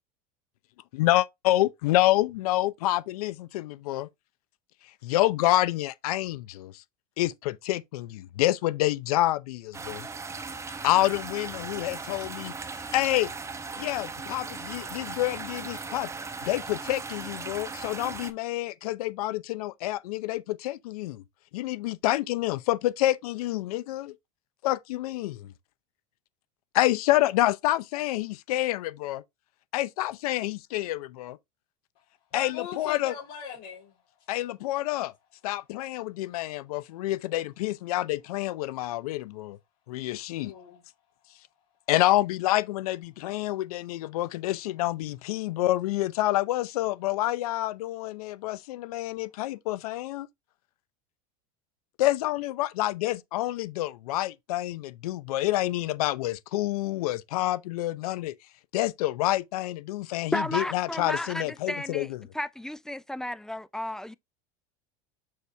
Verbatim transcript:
No, no, no, Poppy, listen to me, bro. Your guardian angels is protecting you. That's what their job is, bro. All the women who had told me, hey, yeah, Poppy, this girl did this, Poppy. They protecting you, bro. So don't be mad because they brought it to no app, nigga. They protecting you. You need to be thanking them for protecting you, nigga. Fuck you mean? Hey, shut up. Now, stop saying he's scary, bro. Hey, stop saying he's scary, bro. Hey, Laporta. Hey, Laporta. Stop playing with this man, bro. For real, because they done pissed me out. They playing with him already, bro. Real shit. And I don't be liking when they be playing with that nigga, bro, because that shit don't be pee, bro. Real talk. Like, what's up, bro? Why y'all doing that, bro? Send the man that paper, fam. That's only right. Like, that's only the right thing to do, bro. It ain't even about what's cool, what's popular, none of that. That's the right thing to do, fam. He so did my, not try to send that paper to that girl. Pappy, you sent somebody to, uh,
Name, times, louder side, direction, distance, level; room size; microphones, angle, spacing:
voice 1, 1.0-4.1 5.0-6.8 7.2-10.1 10.8-12.5 12.9-13.3 13.8-16.1 16.4-21.2 21.5-24.1 24.6-25.5 26.7-29.2 29.7-31.4 32.3-33.1 34.3-35.1 35.4-39.6 39.9-40.5 41.9-50.3 52.0-58.3 58.7-62.2, left 16 dB, 80° left, 0.6 m, -28 dB
sound 1, 9.7-18.3, right 4 dB, 15° right, 1.0 m, -38 dB
voice 2, 32.3-33.9 40.4-40.8, left 7 dB, 55° left, 3.5 m, -40 dB
voice 3, 60.3-64.1, left 1 dB, 5° left, 0.4 m, -33 dB
6.6 x 4.2 x 3.4 m
supercardioid pair, 115°, 19 cm